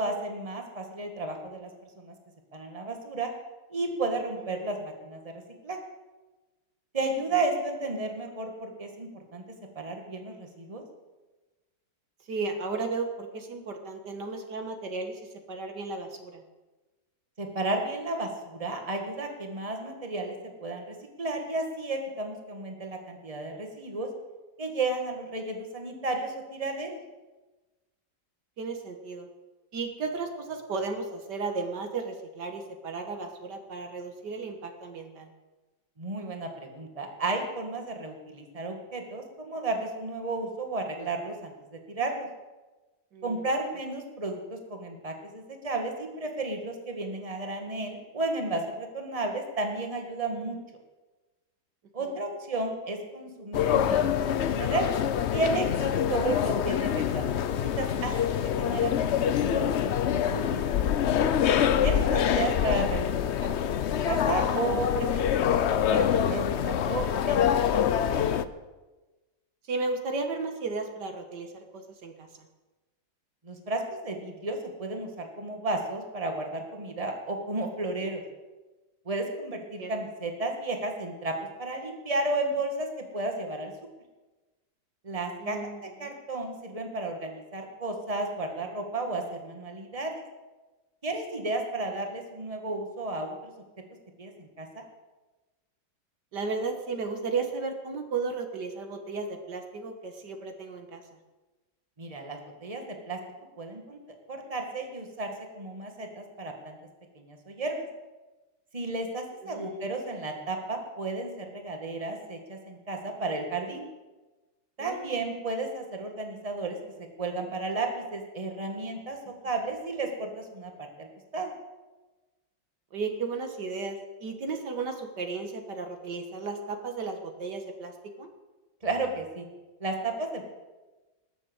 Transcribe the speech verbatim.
hacer más fácil el trabajo de las personas que separan la basura y puede romper las máquinas de reciclaje. ¿Te ayuda esto a entender mejor por qué es importante separar bien los residuos? Sí, ahora veo por qué es importante no mezclar materiales y separar bien la basura. Separar bien la basura ayuda a que más materiales se puedan reciclar y así evitamos que aumente la cantidad de residuos que llegan a los rellenos sanitarios o tiraderos. Tiene sentido. ¿Y qué otras cosas podemos hacer además de reciclar y separar la basura para reducir el impacto ambiental? Muy buena pregunta. Hay formas de reutilizar objetos como darles un nuevo uso o arreglarlos antes de tirarlos. Mm, Comprar menos productos con empaques desechables y preferir los que vienen a granel o en envases retornables también ayuda mucho. ujú. Otra opción es consumir menos de lo general y elegir solo lo que de verdad necesitas antes de comprar cosas que no necesitas. ¿Quieres ideas para reducir la basura en casa o prefieres ejemplos de trabajo que vamos a compartir? Sí, me gustaría ver más ideas para reutilizar cosas en casa. Los frascos de vidrio se pueden usar como vasos para guardar comida o como floreros. Puedes convertir Cierto. camisetas viejas en trapos para limpiar o en bolsas que puedas llevar al súper. Las cajas de Mm, cartón sirven para organizar cosas, guardar ropa o hacer manualidades. ¿Quieres ideas para darles un nuevo uso a otros objetos que tienes en casa? La verdad sí, me gustaría saber cómo puedo reutilizar botellas de plástico que siempre tengo en casa. Mira, las botellas de plástico pueden cont- cortarse y usarse como macetas para plantas pequeñas o hierbas. Si les haces agujeros Mm, en la tapa, pueden ser regaderas hechas en casa para el jardín. mm. También puedes hacer organizadores que se cuelgan para lápices, herramientas o cables si les cortas una parte al costado. Oye, qué buenas ideas. ¿Y tienes alguna sugerencia para reutilizar las tapas de las botellas de plástico? Claro que sí. Las tapas de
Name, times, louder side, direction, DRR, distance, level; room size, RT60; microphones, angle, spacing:
voice 1, 0.0-1.7 2.0-2.1 2.5-3.3 3.7-5.3 5.6-5.8 6.9-9.4 9.8-10.8 17.4-24.1 24.6-27.0 36.0-42.3 43.2-50.6 51.9-54.9 55.3-60.6 61.8-63.5 63.9-65.6 65.9-67.8 73.4-78.2 79.1-83.7 85.0-85.7 86.0-90.2 91.0-93.5 94.2-94.8 102.0-103.2 103.6-104.0 104.3-106.8 107.2-107.9 108.7-113.9 114.8-121.1 121.3-121.5 128.8-129.5 129.8-130.5, right 2 dB, 20° right, 3 dB, 1.9 m, -33 dB
voice 2, 12.3-16.4 28.6-29.3 29.7-35.3 43.1-43.4 62.3-62.5 69.7-72.3 79.8-79.9 85.4-86.1 96.3-101.0 109.4-109.9 114.8-115.0 122.9-127.9 128.2-128.3, right 4 dB, 70° right, 5 dB, 2.0 m, -34 dB
sound 1, 53.5-68.4, left 9 dB, 70° left, 0.6 m, -25 dB
20.0 x 7.1 x 8.1 m, 1.2 s
omnidirectional pair, 1.9 m